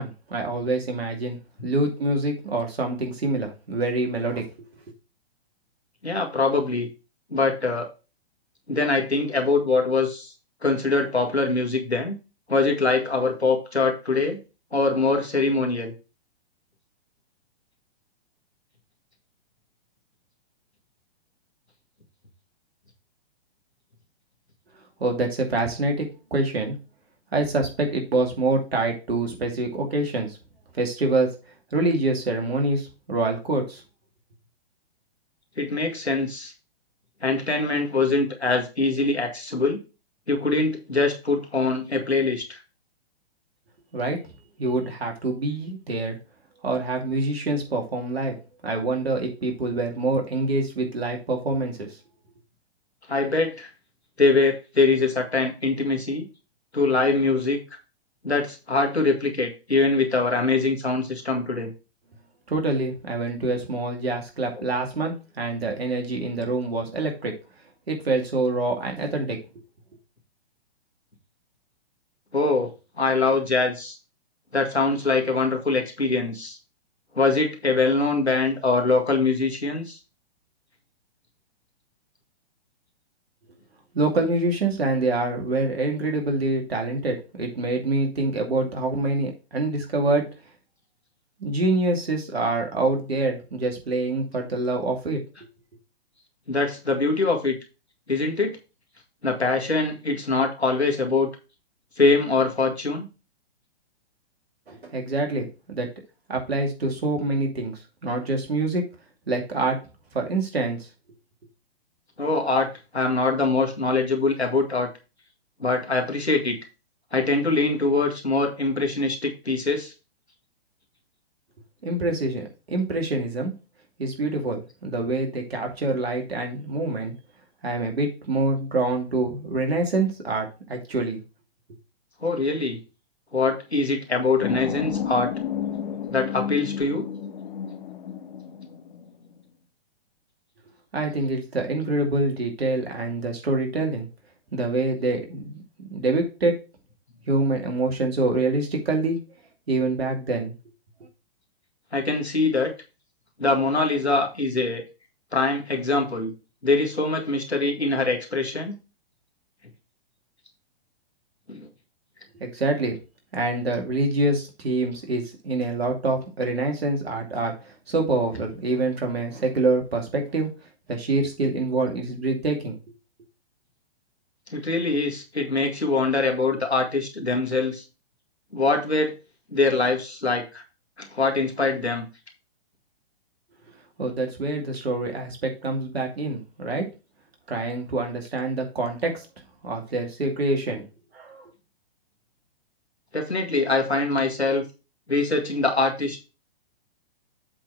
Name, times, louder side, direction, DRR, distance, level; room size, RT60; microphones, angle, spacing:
voice 1, 0.0-4.5 25.0-26.8 27.3-30.4 30.7-31.3 31.7-33.8 43.9-44.2 44.6-46.2 46.6-48.4 48.6-51.9 62.5-67.3 67.9-69.4 83.9-90.2 91.4-95.2 104.7-105.9 106.3-108.8 109.3-109.8 110.1-110.9 121.8-123.5 124.0-127.1 127.6-131.2 140.9-144.1 144.5-145.6 145.9-146.5 147.3-149.2 149.7-150.5 162.4-163.0 163.3-170.5 170.9-172.8 184.0-186.8 187.5-189.3 189.6-190.8 191.1-191.5, right 2 dB, 70° right, 2 dB, 2.5 m, -26 dB
voice 2, 6.0-6.9 7.3-7.9 8.7-10.3 10.6-12.2 12.5-14.4 14.7-15.9 35.6-36.5 37.2-39.8 40.3-42.6 53.1-53.7 54.2-56.3 56.7-57.6 58.2-61.7 64.5-64.6 72.3-72.7 73.0-74.0 74.5-76.6 77.1-80.0 96.5-97.6 98.1-98.6 99.2-101.3 102.0-103.1 112.2-112.7 112.9-114.9 115.6-116.6 117.1-119.9 132.2-132.8 133.3-135.3 136.1-137.1 151.9-152.7 153.4-154.8 155.3-156.3 156.6-158.7 161.5-161.7 174.5-177.8 178.5-179.1 179.5-180.6 181.0-182.1 193.1-194.6 195.1-196.2, left 3 dB, 90° left, 2 dB, 2.1 m, -23 dB
sound 1, 134.4-139.4, left 8 dB, 50° left, 1.2 m, -31 dB
7.6 x 4.4 x 4.7 m, 0.30 s
figure-of-eight pair, 120°, 32 cm